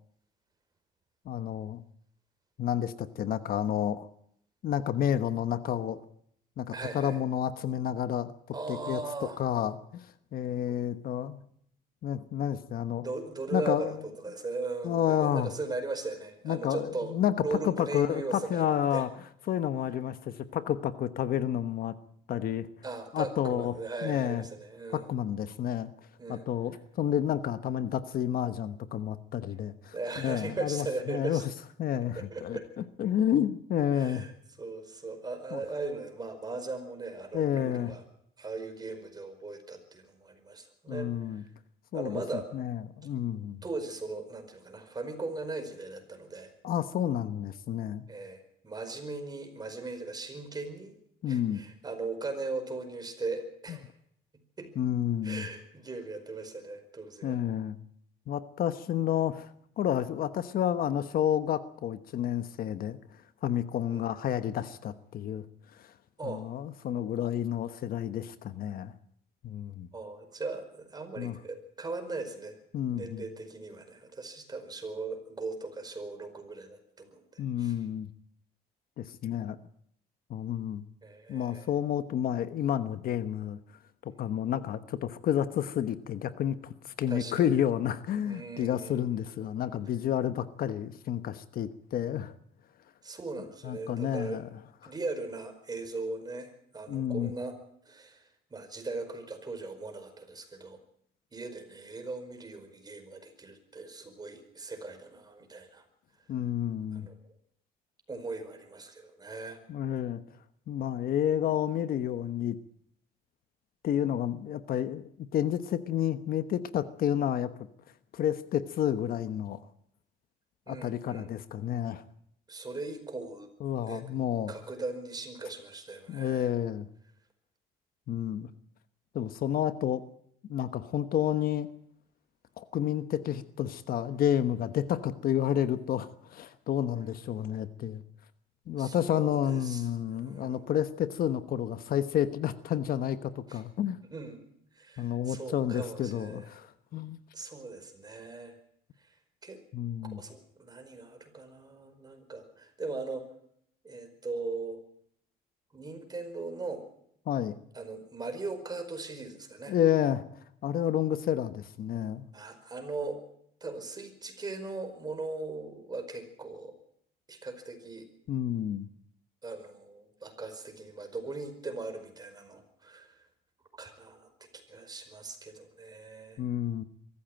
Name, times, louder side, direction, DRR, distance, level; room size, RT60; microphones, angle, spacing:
voice 1, 1.2-1.8 2.6-4.1 4.6-6.0 6.6-8.3 8.7-9.0 9.4-10.1 10.3-11.4 12.0-13.0 13.5-14.0 14.8-15.5 16.4-17.3 17.6-19.1 19.5-21.9 22.3-22.7 23.1-23.7 24.0-24.4 24.9-25.9 26.3-31.4 31.8-34.3 35.5-35.6 37.3-37.9 40.9-41.4 41.9-42.2 42.5-43.6 46.6-48.0 51.2-51.6 53.7-53.8 54.7-55.4 57.2-57.8 58.3-59.5 59.8-63.0 63.4-65.4 65.7-65.9 66.2-68.9 69.4-69.9 71.2-71.4 72.7-73.2 77.4-78.1 79.0-79.6 80.3-80.8 81.3-83.6 84.0-92.3 93.6-94.5 94.8-94.9 96.9-97.3 106.3-107.1 109.7-110.2 110.7-112.6 113.8-117.7 118.1-119.6 120.7-122.0 123.6-124.5 126.1-126.9 128.1-128.5 129.1-130.0 130.5-131.7 132.6-138.0 138.7-144.0 145.0-147.2 149.7-150.2 157.3-157.6 159.7-160.3 160.6-162.3 168.3-168.9 176.4-176.8, left 10 dB, 60° left, 12 dB, 1.2 m, -30 dB
voice 2, 6.7-7.2 8.5-9.4 13.0-17.1 17.4-18.7 18.9-19.0 22.8-25.1 26.2-26.4 29.9-31.4 32.1-32.6 33.9-34.3 34.6-38.0 38.4-41.5 41.9-42.5 43.6-46.5 48.1-50.9 51.3-53.9 54.6-54.7 55.2-57.4 63.9-64.0 66.2-66.5 69.9-72.6 72.9-77.7 81.0-81.7 87.1-87.5 88.2-89.3 93.0-94.4 94.8-97.6 97.8-100.8 101.3-105.8 106.9-107.1 108.1-109.6 120.7-121.3 122.5-123.5 123.8-124.0 124.5-126.5 138.8-139.8 140.1-140.6 143.5-143.6 144.1-144.4 144.7-146.5 147.3-148.5 149.4-149.6 150.1-153.3 153.8-154.8 155.7-156.9 157.7-159.7 162.3-163.2 163.6-166.7 167.3-168.1 169.4-173.2 173.7-174.3 174.7-176.4, right 3 dB, 25° right, 7 dB, 5.0 m, -39 dB
23.5 x 14.5 x 9.0 m, 0.69 s
cardioid pair, 110°, 17 cm